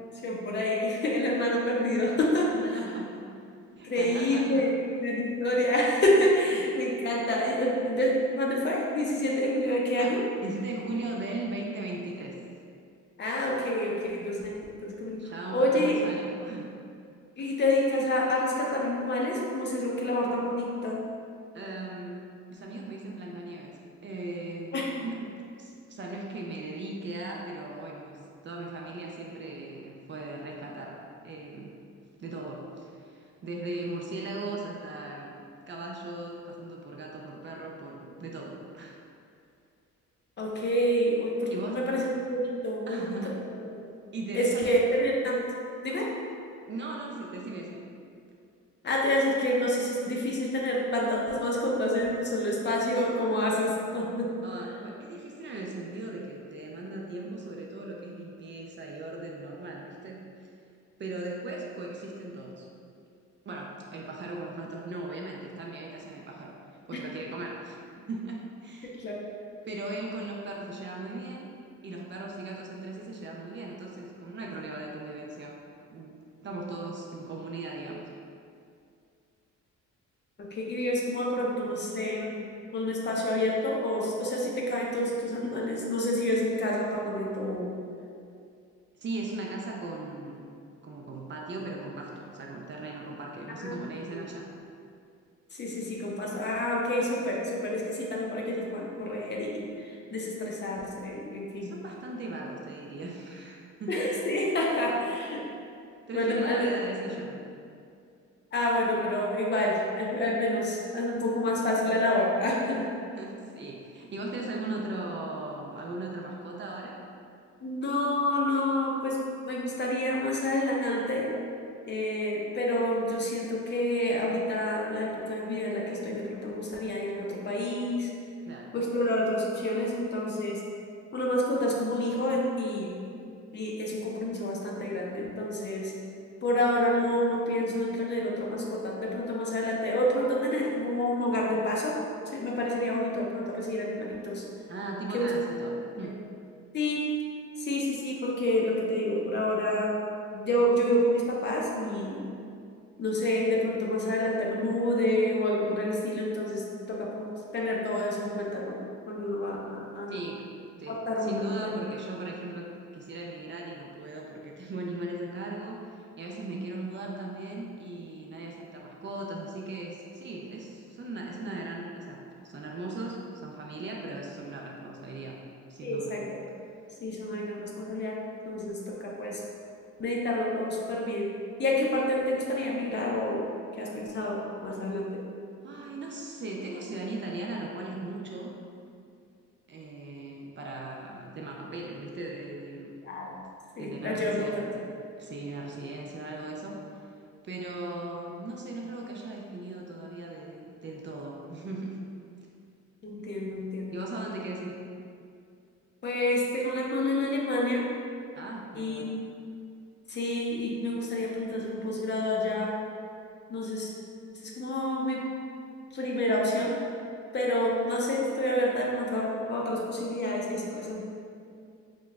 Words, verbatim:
Sí, por ahí, el hermano perdido. Increíble, gran historia. Me encanta. ¿De- ¿Dónde fue? diecisiete de julio de qué año? diecisiete de junio del dos mil veintitrés. Ah, ok, ok, dos añitos. Ya unos Oye, años. ¿y te dedicas a, a rescatar animales? ¿Cómo es eso que la más bonita? Em, mis amigos me dicen Blancanieves. Eh, o sea, no es que me dedique a, pero bueno, es- toda mi familia siempre fue de rescatar eh, de todo. Desde murciélagos hasta caballos, pasando por gatos, por perros, por de todo. Ok, uy, ¿Y por- vos? me parece muy bonito, muy bonito. ¿Y tenés Es que algo? tener tanto. Dime. No, no, sí, decime, decime. Ah, te iba a decir que no sé si es difícil tener tantas mascotas en un solo espacio o cómo haces. Ah, bueno, es difícil en el sentido de que te demanda tiempo, sobre todo lo que es limpieza y orden normal, ¿viste? Pero después coexisten todos. Bueno, el pájaro con los gatos no, obviamente, está en mi habitación el pájaro, pues se lo quiere comer. Claro. Pero él con los perros se lleva muy bien y los perros y gatos entre sí se llevan muy bien, entonces como no hay problema de convivencia. Mm, Estamos todos en comunidad, digamos. Ok, y vives como de pronto, no sé, en un espacio abierto o, o sea, si te caen todos tus animales, no sé si vives en casa, apartamento o... Sí, es una casa con como con patio, pero con pasto, o sea, con terreno, con parque, no sé cómo le dicen allá. Sí, sí, sí, con pasto. Ah, ok, súper, súper. Es que sí, también para que ellos puedan correr y desestresarse, en fin. Son bastante vagos, te diría. Sí. Bueno, Prefieren la al- vida de eso. ah, bueno, pero igual, al, al menos es un poco más fácil la labor. Sí. ¿Y vos tenés algún otro, alguna otra mascota ahora? No, no, pues me gustaría más adelante, eh, pero yo siento que ahorita la época de mi vida en la que estoy de pronto me gustaría irme a otro país Claro. o explorar otras opciones, entonces una mascota es como un hijo en- y, y es un compromiso bastante grande, entonces por ahora no, no pienso en tener otra mascota, de pronto más adelante, o de pronto tener como un hogar de paso, sí, me parecería bonito de pronto recibir animalitos Ah, tipo que busquen. tránsito. Mm, Sí, sí, sí, sí, porque lo que te digo, por ahora yo, yo vivo con mis papás y no sé, de pronto más adelante me mude o algo por el estilo, entonces toca pues, tener todo eso en cuenta, ¿no? Cuando uno va a, a sí, sí, adoptar un sin duda animal. porque yo, por ejemplo, quisiera emigrar y no puedo porque tengo animales a cargo y a veces me quiero mudar también y nadie acepta mascotas, así que es- sí, es, son una, es una gran, o sea, son hermosos, son familia, pero es son una responsabilidad, sin duda. Exacto. Sí, son una gran responsabilidad, entonces toca pues meditarlo todo súper bien. ¿Y a qué parte te gustaría emigrar o qué has pensado más adelante? Ay, no sé, tengo ciudadanía italiana, lo cual es mucho eh, para tema papeles, ¿viste? De, de de Sí, tener, ayuda un residencia, montón. sí, una residencia o algo de eso. Pero no sé, no es algo que haya definido todavía de- del todo. Entiendo, ¿Y entiendo. vos a dónde te querés ir? Pues tengo un hermano en Alemania Ah, Alemania. y sí, y me gustaría pronto hacer un posgrado allá. No sé, es, es como mi primera opción, pero no sé, estoy abierta de pronto a, a otras posibilidades que se presentan.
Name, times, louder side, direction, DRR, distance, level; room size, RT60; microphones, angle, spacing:
voice 1, 0.2-2.5 3.8-10.3 13.2-15.2 15.5-16.0 17.4-21.0 24.7-24.9 40.4-43.2 43.5-43.8 44.3-45.4 45.8-46.1 48.8-54.3 66.9-67.0 69.0-69.3 80.4-82.4 82.7-87.7 93.6-94.3 95.5-101.7 103.9-105.4 106.1-106.7 108.5-112.9 117.6-119.2 119.4-121.3 121.9-128.1 128.7-130.6 131.1-133.0 133.5-135.9 136.4-141.9 142.3-144.4 145.1-145.3 145.8-146.2 146.7-147.0 147.6-149.9 150.3-152.2 153.0-157.3 157.5-158.8 159.1-160.2 160.9-161.7 175.8-176.4 177.0-178.2 178.4-179.4 180.0-181.3 181.6-183.5 183.7-185.1 193.0-193.3 193.8-194.7 203.0-204.0 206.0-207.8 208.7-209.1 210.1-212.7 213.5-213.9 214.4-215.2 215.9-216.8 217.3-221.0, left 1 dB, 35° left, -2 dB, 0.6 m, -28 dB
voice 2, 2.5-3.3 3.8-4.7 10.0-12.4 15.2-16.7 17.4-17.5 21.5-22.2 22.5-31.8 32.2-35.4 35.7-39.0 41.5-41.8 42.9-43.4 44.1-44.8 46.7-47.8 54.4-60.2 61.0-62.7 63.5-67.8 68.1-68.9 69.6-71.5 71.8-75.6 75.9-78.1 89.0-90.5 90.8-94.5 101.6-103.9 106.1-107.5 113.1-117.0 128.4-128.7 144.7-146.2 160.1-160.4 160.8-175.4 175.7-176.1 185.6-188.5 189.7-193.0 193.8-194.8 195.2-197.1 197.4-202.0 203.9-204.8 208.3-209.1, right 2 dB, 40° right, -1 dB, 0.4 m, -38 dB
2.9 x 2.2 x 3.5 m, 2.4 s
cardioid pair, 90°, 30 cm